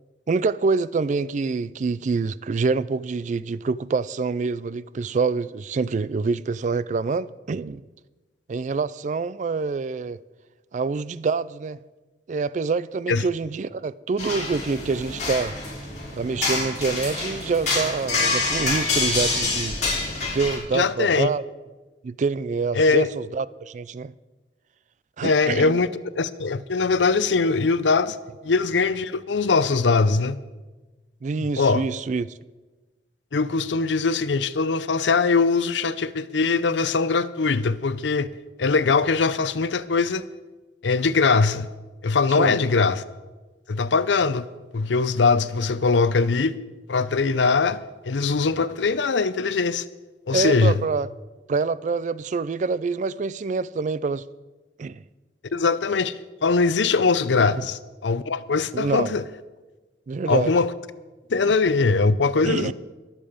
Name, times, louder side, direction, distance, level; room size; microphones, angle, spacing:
voice 1, 0.3-7.8 8.5-10.2 10.7-11.8 12.3-15.5 16.1-19.8 20.3-21.4 22.0-24.1 25.2-25.8 31.2-32.3 42.4-42.6 50.3-51.1 51.5-54.2 54.8-55.0 57.5-57.7 58.7-59.1 60.1-60.5 61.5-61.6 62.4-62.7, right 4 dB, 40° right, 0.3 m, -26 dB
sound 1, 14.2-20.6, left 3 dB, 40° left, 5.2 m, -26 dB
voice 2, 20.7-21.3 22.7-23.1 25.2-28.2 28.4-30.4 31.4-31.9 33.3-38.3 38.6-40.2 40.8-41.7 42.0-43.0 43.7-44.4 44.7-46.5 46.9-47.8 48.0-49.8 50.3-50.8 55.5-56.1 56.4-59.2 60.3-60.7 61.3-62.7, left 4 dB, 90° left, 0.6 m, -21 dB
22.0 x 7.4 x 5.1 m
head